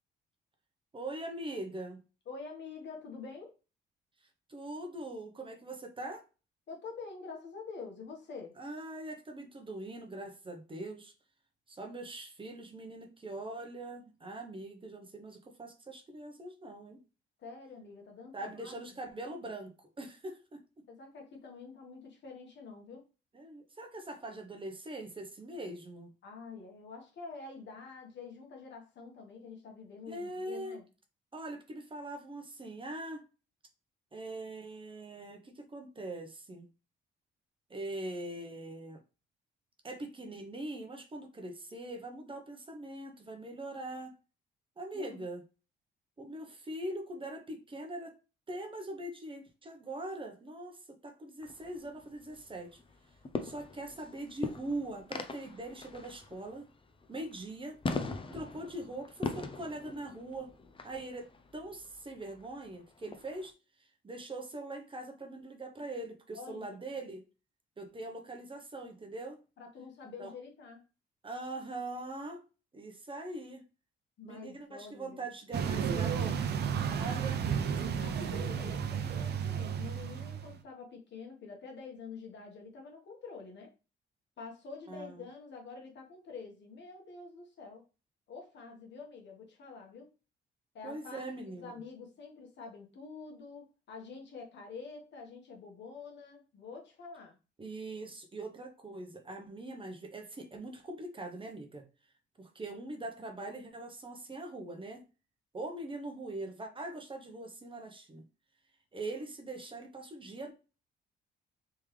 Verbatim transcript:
Oi, amiga. Oi, amiga, tudo bem? Tudo? Como é que você tá? Eu tô bem, graças a Deus. E você? Ai, aqui também tudo indo, graças a Deus. Só meus filhos, menina que olha. Ah, amiga, já não sei mais o que eu faço com essas crianças, não, hein? Sério, amiga, tá dando Tá me deixando os trabalho? cabelos brancos. Apesar que aqui também não tá muito diferente, não, viu? É, será que essa fase de adolescência é assim mesmo? Ai, é, eu acho que é a idade, aí junta a geração também que a gente tá vivendo hoje em dia, É, né? olha, porque me falavam assim, ah, é, o que que acontece? É, é pequenininho, mas quando crescer vai mudar o pensamento, vai melhorar. Hum. Amiga, o meu filho, quando era pequeno, era até mais obediente. Agora, nossa, tá com dezesseis anos, vai fazer dezessete. Só quer saber de rua. Pra ter ideia, ele chegou na escola, meio-dia, trocou de roupa, foi com um colega na rua. Aí ele é tão sem vergonha, o que que ele fez? Deixou o celular em casa para mim não ligar para ele, porque o celular Olha, dele, eu tenho a localização, entendeu? pra tu não saber onde Então, ele tá. aham, isso aí. Menina, Mas mas que olha, amiga, vontade de ganhar esse garoto. Olha Deus. Exatamente. O menininho, quando estava pequeno, filho, até dez anos de idade ali, estava no controle, né? Passou de dez Ah, anos, agora ele tá com treze. Meu Deus do céu. Ô fase, viu, amiga? Vou te falar, viu? É a pois é, fase que os menina. amigos sempre sabem tudo, a gente é careta, a gente é bobona. Vou te falar. Isso, e outra coisa, a minha mais velha, é, assim, é muito complicado, né, amiga? Porque um me dá trabalho em relação assim à rua, né? Ô menino rueiro, vai gostar de rua assim lá na China. Ele se deixar, ele passa o dia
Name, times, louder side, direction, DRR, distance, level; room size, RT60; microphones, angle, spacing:
voice 1, 0.9-2.0 4.5-6.2 8.6-11.1 11.7-17.0 18.3-20.6 23.3-26.1 30.1-30.8 31.3-33.2 34.1-36.7 37.7-39.0 39.8-44.2 44.8-45.4 46.2-48.1 48.5-52.8 53.4-56.7 57.1-57.8 58.3-60.5 60.8-63.5 63.8-67.2 67.8-69.4 70.2-70.3 71.2-72.4 72.7-73.6 74.2-77.4 84.9-85.3 90.8-91.7 97.6-101.8 102.4-105.0 105.5-108.3 108.9-110.5, right 2 dB, 25° right, 4 dB, 0.8 m, -42 dB
voice 2, 2.3-3.5 6.7-8.5 17.4-18.7 20.9-23.0 26.2-30.8 44.9-45.2 66.3-66.8 69.6-70.8 74.2-75.3 76.9-77.5 78.0-83.7 84.4-87.8 88.3-90.1 90.7-97.3, left 4 dB, 65° left, 1 dB, 1.4 m, -47 dB
sound 1, 51.4-63.5, left 3 dB, 25° left, 0.5 m, -42 dB
Kerkklok Mendonk, 75.5-80.6, right 7 dB, 55° right, 0.6 m, -33 dB
3.5 x 3.2 x 3.2 m, 0.32 s
cardioid pair, 90°, 20 cm